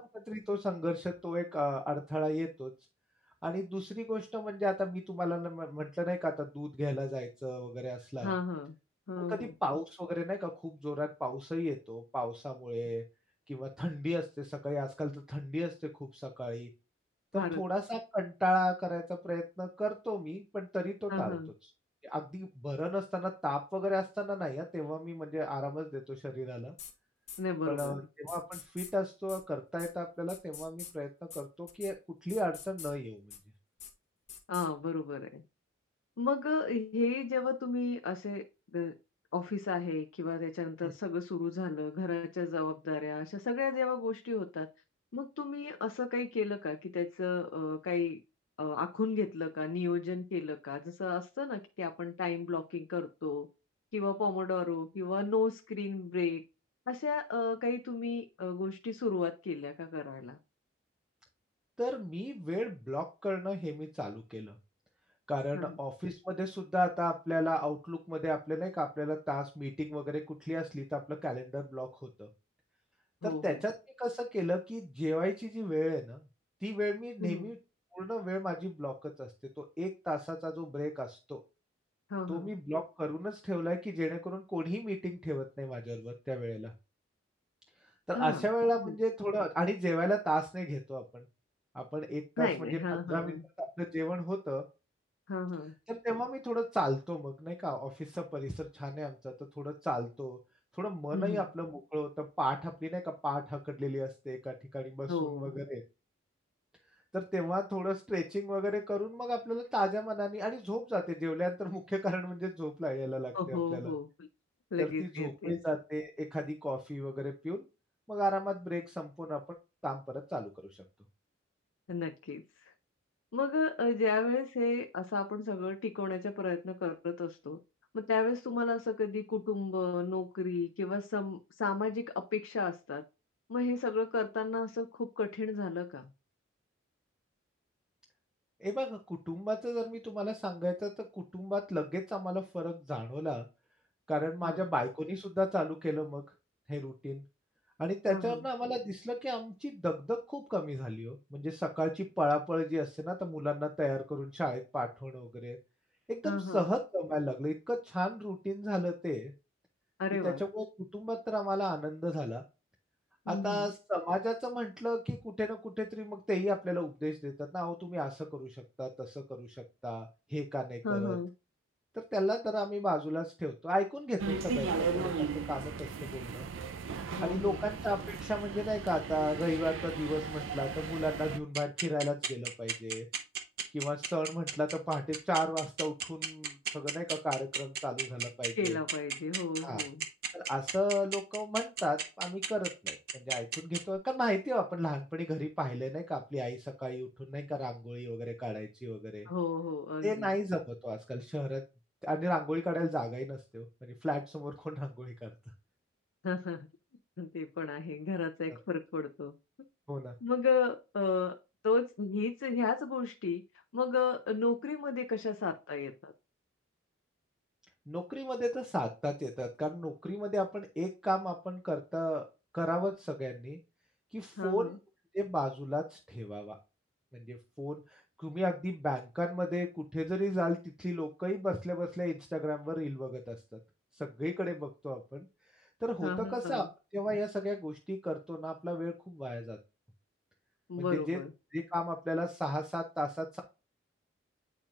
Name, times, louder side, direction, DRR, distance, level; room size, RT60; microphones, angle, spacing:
voice 1, 0.0-2.7 3.4-8.3 9.3-13.0 13.5-15.7 16.0-16.7 17.3-21.4 22.0-26.7 27.7-31.9 32.2-33.3 40.8-40.9 61.8-64.5 65.3-71.9 72.2-72.3 73.2-73.7 74.0-76.2 76.6-77.6 77.9-79.3 79.6-81.4 82.3-86.7 88.1-91.2 91.7-92.7 93.1-94.6 95.9-100.4 100.7-105.8 107.1-113.9 114.8-117.7 118.1-119.4 119.8-120.5 138.6-141.1 141.3-143.5 144.1-146.2 146.7-147.2 147.8-155.6 156.1-159.3 160.2-160.6 160.9-162.4 163.3-171.2 171.9-176.4 177.2-183.1 183.7-188.8 189.6-189.8 190.3-199.3 200.0-201.6 202.0-205.3 209.9-210.1 217.9-222.2 222.5-223.6 224.1-224.8 225.1-226.6 227.1-233.4 233.9-235.3 235.8-236.7 236.9-239.6 240.8-241.2 241.5-243.4, equal, 5° right, 1 dB, 0.6 m, -35 dB
voice 2, 8.2-8.7 9.1-9.5 17.3-17.6 21.1-21.5 27.4-27.9 34.5-35.4 36.2-38.4 38.7-38.9 39.3-44.7 45.1-48.2 48.6-53.5 53.9-56.4 56.9-60.4 65.5-65.7 73.2-73.6 77.2-77.5 82.1-82.5 88.1-88.4 88.8-88.9 92.4-93.4 95.3-95.7 101.1-101.4 105.1-105.6 113.3-114.3 114.7-115.6 121.9-122.7 123.3-127.6 127.9-133.0 133.5-136.1 144.4-144.6 148.1-148.4 156.2-156.7 160.0-160.4 163.3-163.7 170.8-171.3 177.2-177.6 188.6-190.0 199.3-200.3 206.2-206.7 207.2-209.3 210.2-211.3 211.6-213.4 213.7-216.1 224.4-224.8 236.0-236.7 240.7-241.3, left 4 dB, 80° left, 7 dB, 0.5 m, -33 dB
sound 1, 26.8-26.9 27.3-27.4 27.8-27.9 28.3-28.9 29.3-29.4 29.8-29.9 30.3-30.9 31.3-31.4 31.7-31.9 32.3-32.9 33.3-33.4 33.8-33.9 34.3-34.7, left 8 dB, 35° left, 1.0 m, -45 dB
sound 2, 174.2-181.4, right 5 dB, 80° right, 0.5 m, -36 dB
sound 3, 181.5-193.8, right 7 dB, 50° right, 1.0 m, -33 dB
8.7 x 4.4 x 2.5 m, 0.29 s
head